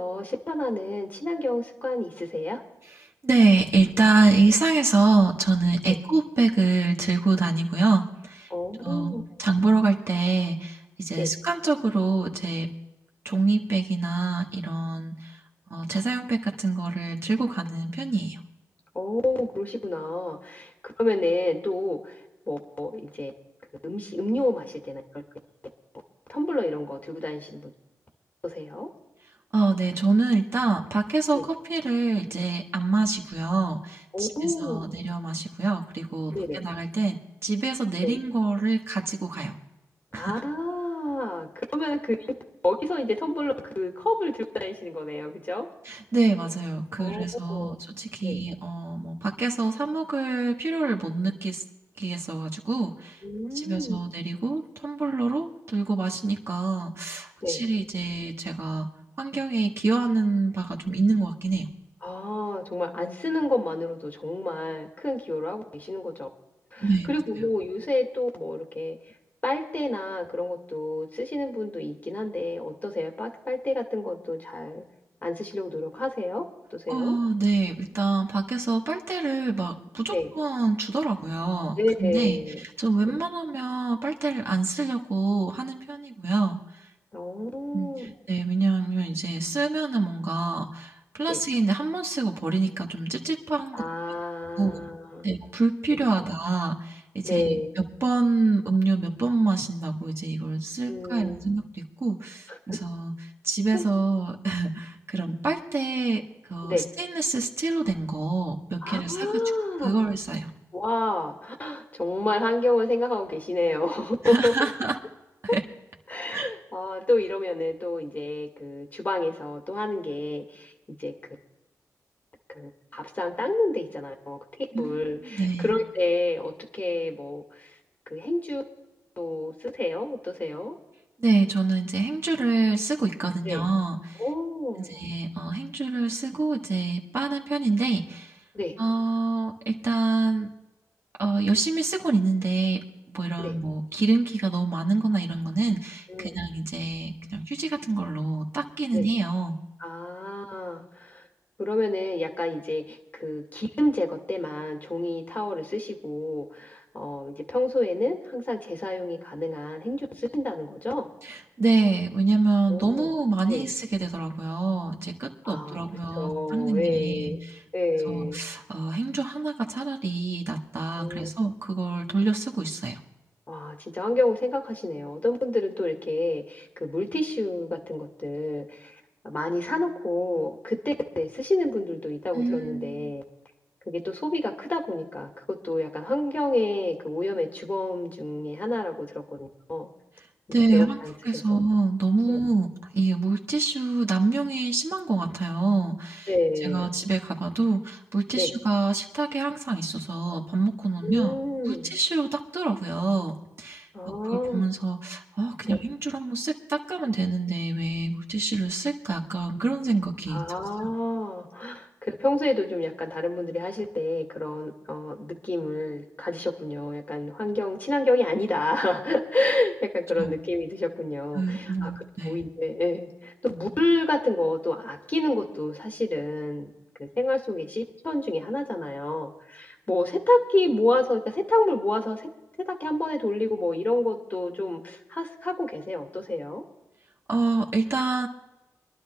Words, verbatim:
어 실천하는 친환경 습관이 있으세요? 네. 일단 일상에서 저는 네. 에코백을 들고 다니고요. 저 어. 장 보러 갈 때 이제 네. 습관적으로 이제 종이백이나 이런 어 재사용백 같은 거를 들고 가는 편이에요. 어 그러시구나. 그러면은 또 뭐 이제 그 음식 음료 마실 때나 이럴 때 뭐 텀블러 이런 거 들고 다니시는 분 어떠세요? 어 네. 저는 일단 밖에서 네. 커피를 이제 안 마시고요. 집에서 오. 내려 마시고요. 그리고 밖에 네네. 나갈 때 집에서 네. 내린 거를 가지고 가요. 아. 그러면 그 거기서 이제 텀블러 그 컵을 들고 다니시는 거네요. 그죠? 네. 맞아요. 그래서 어. 네. 솔직히 어 뭐 밖에서 사 먹을 필요를 못 느끼스 겠어 가지고 집에서 음. 내리고 텀블러로 들고 마시니까 네. 확실히 이제 제가 환경에 기여하는 바가 좀 있는 것 같긴 해요. 아 정말 안 쓰는 것만으로도 정말 큰 기여를 하고 계시는 거죠. 네. 맞아요. 그리고 요새 또 뭐 이렇게 빨대나 그런 것도 쓰시는 분도 있긴 한데 어떠세요? 빠 빨대 같은 것도 잘 안 쓰시려고 노력하세요? 어떠세요? 어 네. 일단 밖에서 빨대를 막 네. 무조건 주더라고요. 근데 네네. 저 네. 웬만하면 빨대를 안 쓰려고 하는 편이고요. 음 어. 네. 왜냐하면 이제 쓰면은 뭔가 네. 플라스틱인데 한 번 쓰고 버리니까 좀 찝찝한 것도 있고 아. 네 '불필요하다. 이제 네. 몇 번 음료 몇 번 마신다고 이제 이걸 쓸까?' 이런 음. 생각도 있고 그래서 집에서 그런 빨대 그 네. 스테인리스 스틸로 된 거 몇 아. 개를 사 가지고 그거를 써요. 와. 정말 환경을 생각하고 계시네요. 네. 아 또 이러면은 또 이제 그 주방에서 또 하는 게 이제 그 그 밥상 닦는 데 있잖아요, 그 테이블. 음 네. 그럴 때 어떻게 뭐 그 행주도 쓰세요? 어떠세요? 네. 저는 이제 행주를 쓰고 네. 있거든요. 오. 이제 어 행주를 쓰고 이제 빠는 편인데 네. 어 일단 어 열심히 쓰고는 있는데 뭐 이런 네. 뭐 기름기가 너무 많은 거나 이런 거는 그냥 음. 이제 그냥 휴지 같은 걸로 닦기는 네. 해요. 아. 그러면은 약간 이제 그 기름 제거 때만 종이 타월을 쓰시고 어 이제 평소에는 항상 재사용이 가능한 행주를 쓰신다는 거죠? 거죠? 왜냐면 오. 너무 많이 네. 쓰게 되더라고요. 이제 끝도 아 없더라고요, 그쵸. 닦는 게. 예. 그래서 예. 어 '행주 하나가 차라리 낫다.' 음. 그래서 그걸 돌려 쓰고 있어요. 와 진짜 환경을 생각하시네요. 어떤 분들은 또 이렇게 그 물티슈 같은 것들 많이 사 놓고 그때그때 쓰시는 분들도 있다고 음. 들었는데 그게 또 소비가 크다 보니까 그것도 약간 환경의 그 오염의 주범 중에 하나라고 들었거든요. 이제 네. 그렇게 안 한국에서 쓰셔서. 네. 너무 이 물티슈 남용이 심한 것 같아요. 제가 네. 집에 가 봐도 네. 물티슈가 식탁에 항상 있어서 밥 먹고 나면 음. 물티슈로 닦더라고요. 어 그걸 아. 보면서 '아 그냥 네. 행주로 한번 쓱 닦으면 되는데 왜 물티슈를 쓸까?' 약간 그런 생각이 들었어요. 아. 그 평소에도 좀 약간 다른 분들이 하실 때 그런 어 느낌을 가지셨군요. 약간 '환경 친환경이 아니다.' 약간 그런 그쵸. 느낌이 드셨군요. 그 아 뭐 그리고 네. 이제 예 또 물 같은 거 또 아끼는 것도 사실은 그 생활 속의 실천 중에 하나잖아요. 뭐 세탁기 모아서 그러니까 세탁물 모아서 세 세탁기 한 번에 돌리고 뭐 이런 것도 좀 하스 하고 계세요? 어떠세요? 어 일단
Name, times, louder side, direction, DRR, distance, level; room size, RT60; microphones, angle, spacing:
voice 1, 0.0-2.6 8.5-9.2 11.2-11.3 18.9-20.7 21.0-22.2 22.5-23.3 23.8-25.0 26.3-27.7 28.4-28.9 31.3-31.5 34.1-34.9 36.3-36.6 38.0-38.2 40.1-42.2 42.6-45.7 47.0-47.2 47.5-47.8 48.2-48.4 53.2-54.0 57.4-57.7 62.0-66.3 66.7-69.0 69.4-74.8 75.2-77.2 80.1-80.3 81.8-82.6 83.0-83.2 87.1-88.1 91.3-91.4 93.7-95.3 96.1-96.3 97.2-97.7 100.9-101.5 102.5-102.6 103.7-103.8 106.6-106.9 108.8-110.1 110.7-114.7 115.5-115.6 116.1-121.1 122.5-124.4 124.8-127.7 128.1-128.6 129.2-130.8 133.4-133.7 134.2-135.1 138.5-138.8 143.4-143.6 146.1-146.4 148.9-149.1 149.8-151.3 151.6-161.1 162.7-163.1 163.5-163.7 165.4-165.8 166.2-167.4 167.7-168.4 171.0-171.3 173.5-179.0 179.2-183.2 183.9-189.9 190.5-191.6 192.3-192.4 196.3-196.9 198.3-198.6 201.0-201.9 203.9-204.7 205.6-205.8 210.3-221.9 222.2-226.7 227.0-232.3 232.7-236.6, left 2 dB, 30° left, 4 dB, 1.8 m, -29 dB
voice 2, 3.2-8.5 8.8-12.7 13.2-15.4 15.7-18.4 29.5-39.6 40.1-40.4 45.8-51.6 52.0-53.2 53.5-58.9 59.2-61.7 66.8-67.1 76.9-86.6 87.7-93.8 94.6-94.8 95.2-103.1 103.4-106.2 106.5-109.4 109.8-110.5 114.2-115.0 115.5-115.6 116.3-116.5 124.7-125.7 131.2-134.2 134.8-138.3 138.8-140.5 141.2-142.8 143.1-149.5 161.2-167.6 168.0-173.0 182.3-183.1 190.5-191.0 191.2-192.7 192.9-196.3 196.6-201.3 201.6-203.3 203.6-203.9 204.2-210.4 220.2-220.3 221.3-222.3 237.3-238.3, right 3 dB, 45° right, 1 dB, 1.3 m, -26 dB
26.0 x 11.5 x 2.3 m, 1.0 s
wide cardioid pair, 90°, 6 cm